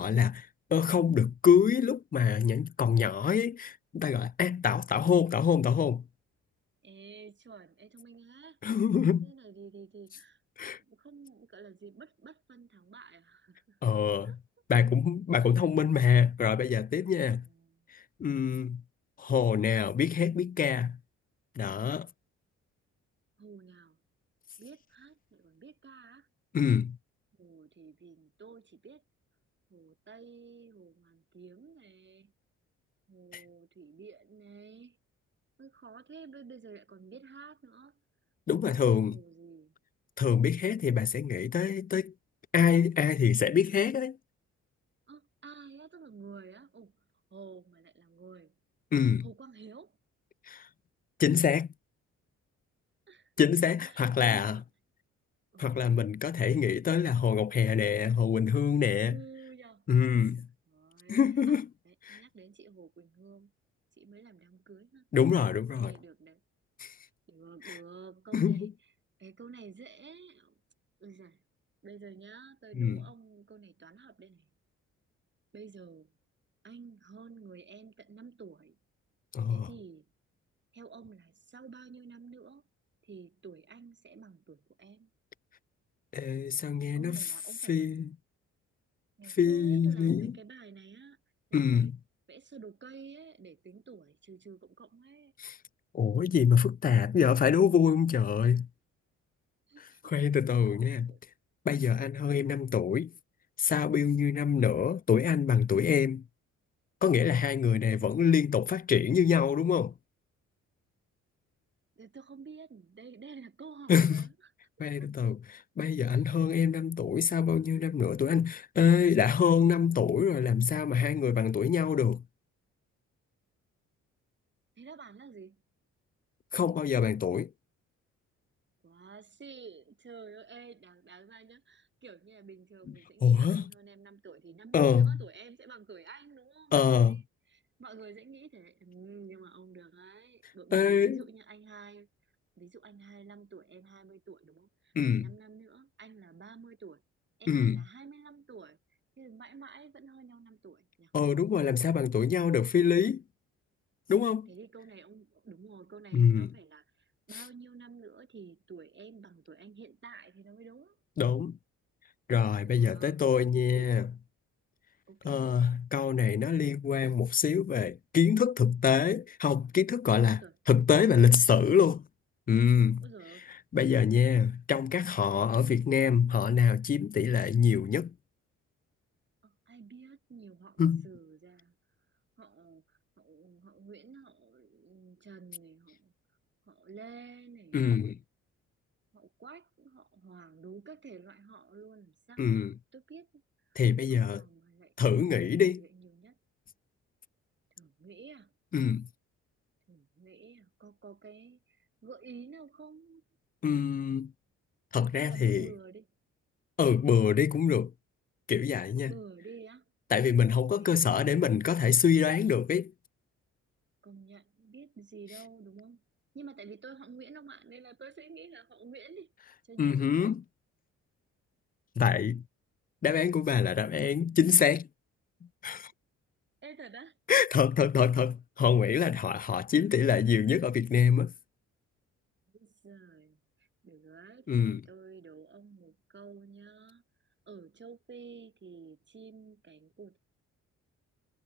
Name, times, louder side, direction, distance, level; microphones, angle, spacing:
voice 1, 0.0-6.0 8.6-9.3 10.6-10.8 13.8-14.4 14.7-17.5 18.2-18.8 19.2-21.0 21.6-22.1 26.5-27.0 33.3-33.4 38.5-39.2 40.2-42.1 42.5-44.2 48.9-49.3 50.5-50.7 51.2-51.7 53.4-54.6 55.6-59.2 59.9-60.5 61.1-61.7 62.0-62.2 65.1-65.9 66.8-66.9 67.6-67.7 68.3-68.7 72.7-73.0 79.3-79.7 86.1-87.2 87.7-88.1 89.4-90.4 91.5-91.9 95.4-95.6 95.9-98.7 100.0-101.1 101.7-103.1 103.6-106.2 107.0-109.9 113.9-114.2 114.8-122.2 126.5-127.5 133.2-133.7 134.7-135.2 136.7-137.2 140.7-141.2 145.0-145.3 147.5-147.8 151.1-153.2 154.1-154.5 156.1-156.5 161.2-161.6 162.3-164.1 165.2-170.4 170.7-172.0 172.5-173.1 173.7-178.1 180.8-181.0 187.7-188.2 192.4-192.7 193.8-194.4 195.0-195.8 198.7-199.1 203.6-204.3 204.9-205.7 206.8-207.9 208.5-209.1 210.1-212.9 219.8-220.4 222.0-222.4 223.0-224.9 225.6-225.9 227.3-231.3 234.5-234.8, left 7 dB, 30° left, 0.5 m, -26 dB
voice 2, 6.8-8.6 9.2-10.4 10.7-13.8 14.2-14.4 15.4-15.5 17.3-17.9 23.4-24.0 24.6-26.3 27.4-29.0 29.7-32.3 33.1-35.0 35.6-38.0 38.5-39.7 45.1-47.0 47.3-48.5 49.2-50.0 53.1-53.5 53.8-54.6 55.5-56.1 56.5-56.9 59.0-59.9 60.2-60.3 60.7-61.6 61.8-63.5 64.0-65.1 65.8-66.4 67.3-68.7 69.2-70.6 71.0-71.4 71.8-74.5 75.5-76.1 76.6-78.8 79.5-80.1 80.7-82.6 83.0-85.1 86.9-87.8 89.2-91.2 91.5-91.9 92.3-95.3 99.7-100.2 101.1-101.2 107.9-108.1 112.0-114.3 115.2-115.3 116.0-116.2 124.8-125.6 128.8-137.2 137.5-142.1 142.6-147.0 147.4-148.8 149.2-151.1 154.5-156.8 157.3-161.0 162.6-163.5 163.7-163.9 165.1-165.8 170.3-170.5 173.0-173.5 179.4-181.7 182.4-186.1 186.7-188.0 189.1-192.6 192.9-193.4 193.7-193.8 194.1-194.9 195.4-196.4 197.8-198.5 199.9-203.2 205.1-206.1 209.0-209.8 210.8-211.5 214.0-216.0 216.3-219.3 219.6-220.2 226.6-227.2 227.8-227.9 232.5-237.0 237.5-240.2, right 5 dB, 35° right, 7.7 m, -51 dB
cardioid pair, 90°, 30 cm